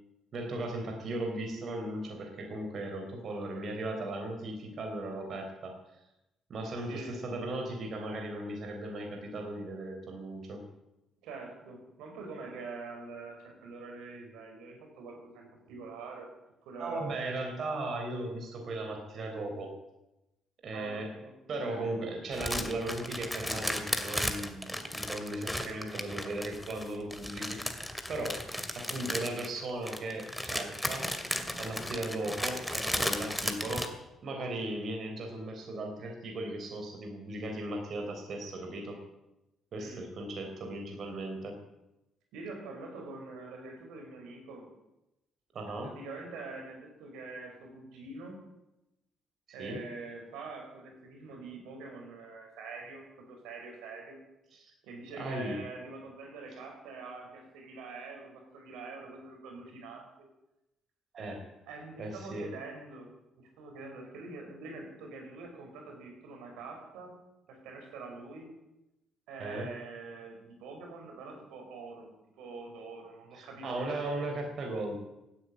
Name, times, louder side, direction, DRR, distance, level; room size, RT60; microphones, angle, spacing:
voice 1, 0.3-5.8 6.5-10.6 16.8-19.8 20.6-21.1 21.5-27.7 28.1-31.1 31.6-33.9 34.2-39.0 39.7-41.6 45.5-46.0 49.6-49.9 54.5-54.7 55.2-55.6 61.1-61.5 62.0-62.5 69.4-69.7 73.3-74.9, right 2 dB, 60° right, 3 dB, 4.0 m, -37 dB
voice 2, 11.2-16.3 16.6-17.2 20.7-21.3 21.6-22.0 39.7-40.1 42.3-44.7 45.6-48.4 49.5-54.2 54.8-60.1 61.7-63.1 63.4-67.2 67.5-68.5 69.3-74.1, right 3 dB, 85° right, 2 dB, 4.9 m, -45 dB
sound 1, 22.3-33.9, equal, ahead, 2.5 m, -35 dB
16.5 x 9.8 x 8.8 m, 0.92 s
supercardioid pair, 70°, 0 cm